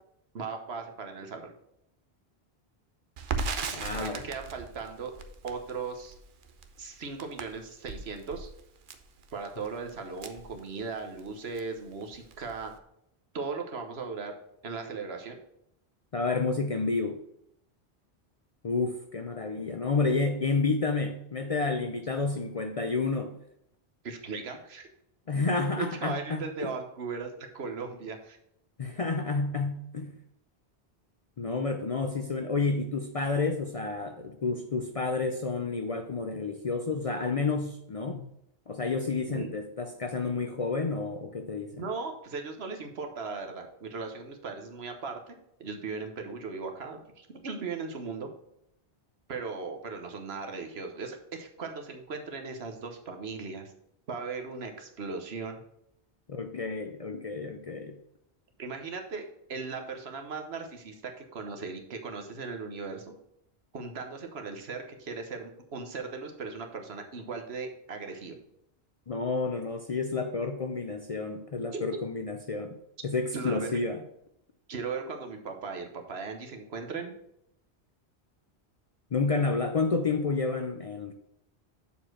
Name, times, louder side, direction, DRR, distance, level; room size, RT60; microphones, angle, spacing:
voice 1, 0.3-1.5 3.5-5.1 5.4-6.1 6.8-8.5 9.3-12.7 13.3-14.3 14.6-15.4 24.0-24.9 25.8-28.4 31.6-31.7 39.3-39.5 41.7-48.3 49.3-53.7 54.1-55.6 58.6-63.1 63.7-68.4 71.5-71.8 73.3-73.7 74.7-77.1, right 4 dB, 70° right, 5 dB, 1.3 m, -38 dB
Crackle, 3.2-11.2 11.6-11.7 12.0-12.7, right 4 dB, 55° right, 0.8 m, -38 dB
voice 2, 3.7-4.2 16.1-17.2 18.6-23.4 25.3-26.7 28.8-30.1 31.4-38.3 38.7-41.9 56.3-58.0 69.1-72.7 73.0-74.0 79.1-81.1, left 4 dB, 45° left, 6 dB, 0.5 m, -30 dB
7.0 x 4.4 x 6.0 m, 0.78 s
omnidirectional pair, 1.1 m